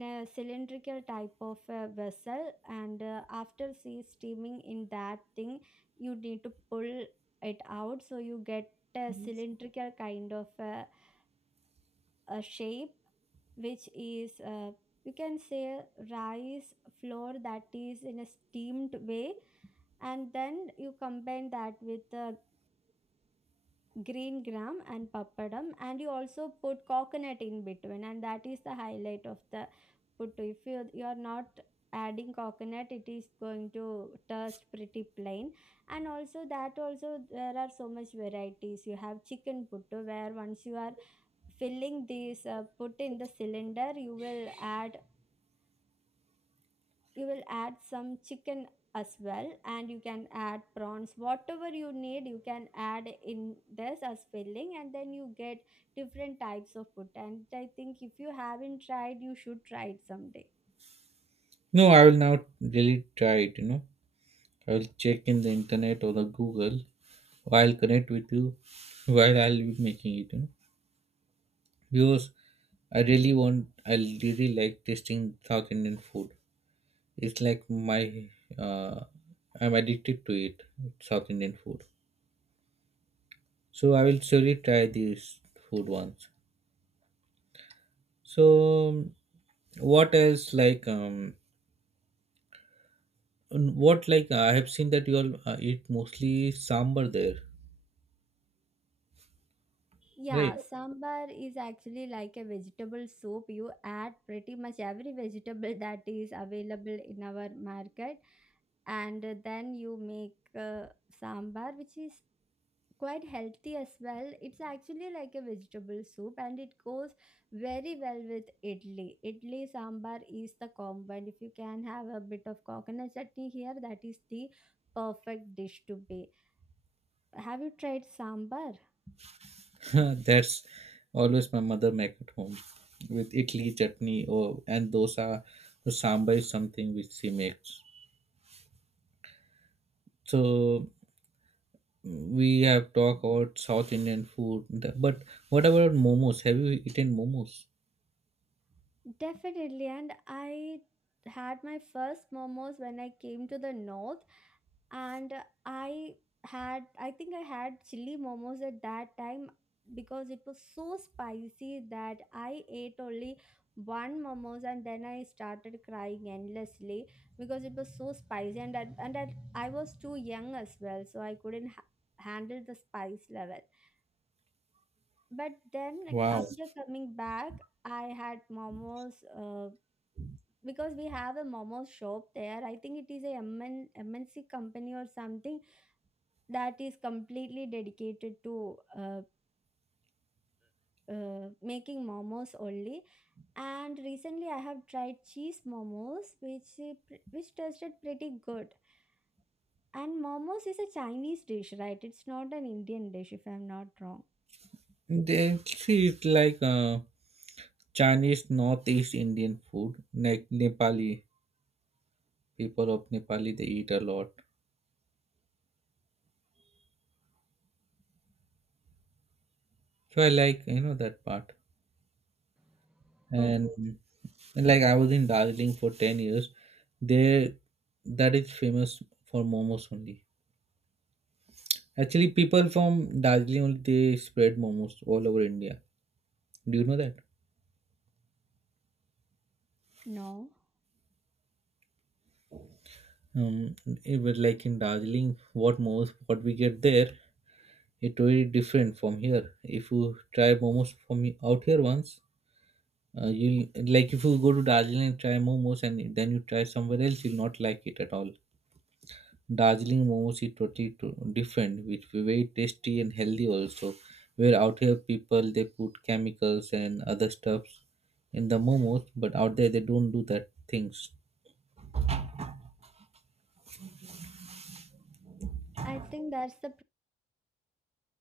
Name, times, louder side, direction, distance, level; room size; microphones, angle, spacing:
voice 1, 0.0-7.1 7.4-11.1 12.3-12.9 13.6-14.7 15.0-16.7 17.0-19.4 20.0-22.4 23.9-29.9 30.2-31.5 31.9-41.2 41.6-45.0 47.2-60.4 100.0-108.5 108.9-110.9 111.2-112.2 113.0-124.7 125.0-126.3 127.3-129.2 129.4-129.5 149.0-150.8 151.3-154.6 154.9-156.1 156.4-159.5 159.9-171.8 172.2-173.9 175.3-179.8 180.6-185.9 186.5-189.2 191.1-193.2 193.6-197.0 197.3-199.0 199.9-204.2 223.4-223.7 240.1-240.5 275.8-276.8, right 1 dB, 5° right, 0.8 m, -41 dB
voice 2, 61.7-63.8 64.7-66.8 67.5-70.5 71.9-72.3 72.9-76.3 77.2-78.3 78.6-79.0 79.6-80.5 80.8-81.8 83.7-85.3 85.7-86.1 87.6-87.7 88.3-89.1 89.8-91.3 93.5-97.4 100.3-100.5 129.2-129.3 129.8-132.1 132.4-132.6 133.1-138.0 140.3-140.9 142.0-147.6 176.1-176.5 180.2-180.4 205.1-207.0 207.6-207.7 207.9-211.2 212.6-214.3 220.2-221.4 223.3-223.9 224.5-226.5 227.0-227.5 228.1-229.0 229.3-230.2 231.7-235.8 236.7-237.1 242.5-242.6 242.9-243.0 243.3-247.2 248.0-252.1 253.1-258.3 259.1-259.2 259.5-267.6 268.3-270.4 270.7-271.1 271.9-272.6 273.8-274.8 275.4-275.5 275.8-276.0, right 5 dB, 30° right, 0.9 m, -27 dB
10.0 x 3.7 x 2.6 m
cardioid pair, 90°, 20 cm